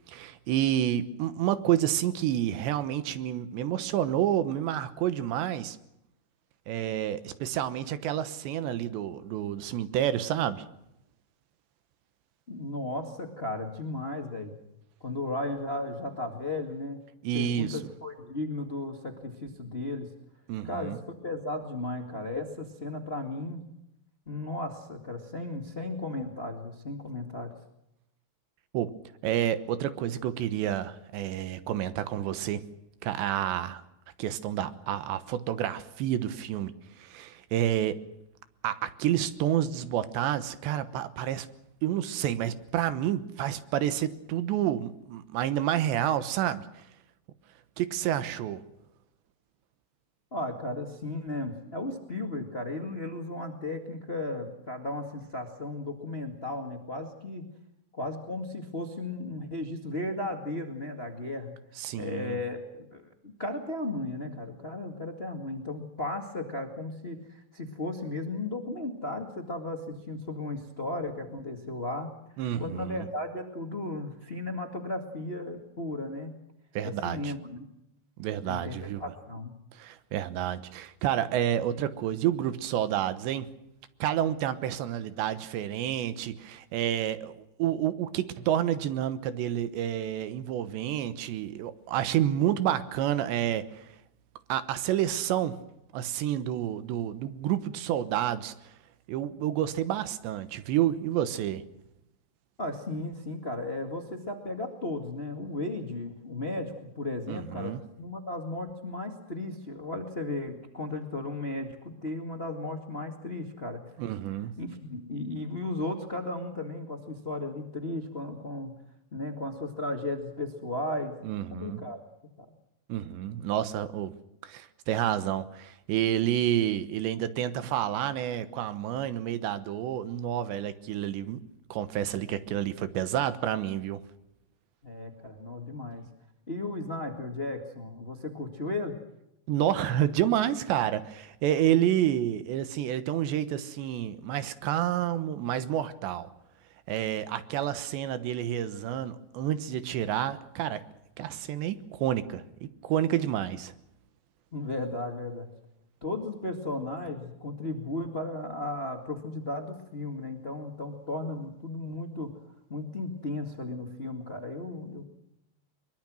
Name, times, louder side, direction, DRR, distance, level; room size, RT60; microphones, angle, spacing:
voice 1, 0.1-5.8 6.7-10.6 17.2-17.8 20.5-21.0 28.7-28.9 29.2-32.6 33.0-33.8 34.2-38.0 38.6-41.5 41.8-46.7 47.8-48.6 61.8-62.4 72.4-73.1 76.7-77.3 78.2-79.0 79.7-83.5 84.0-93.9 94.5-95.6 95.9-98.5 99.1-101.6 107.3-107.8 114.0-114.6 121.2-121.8 122.9-124.1 124.4-131.4 131.7-134.0 139.5-146.3 146.9-150.8 151.2-153.7, right 11 dB, 80° right, 13 dB, 3.3 m, -29 dB
voice 2, 12.5-14.5 15.0-17.0 17.3-20.1 20.6-21.0 21.2-23.6 24.2-27.5 50.3-57.5 57.9-61.5 61.9-72.1 72.6-76.3 76.8-77.6 78.4-79.5 102.6-113.8 114.6-118.8 119.1-121.2 121.5-122.0 122.4-122.5 134.8-136.0 136.5-139.0 154.5-155.5 156.0-162.3 162.7-165.0, left 2 dB, 45° left, 4 dB, 0.7 m, -35 dB
23.0 x 23.0 x 6.3 m, 0.83 s
omnidirectional pair, 5.1 m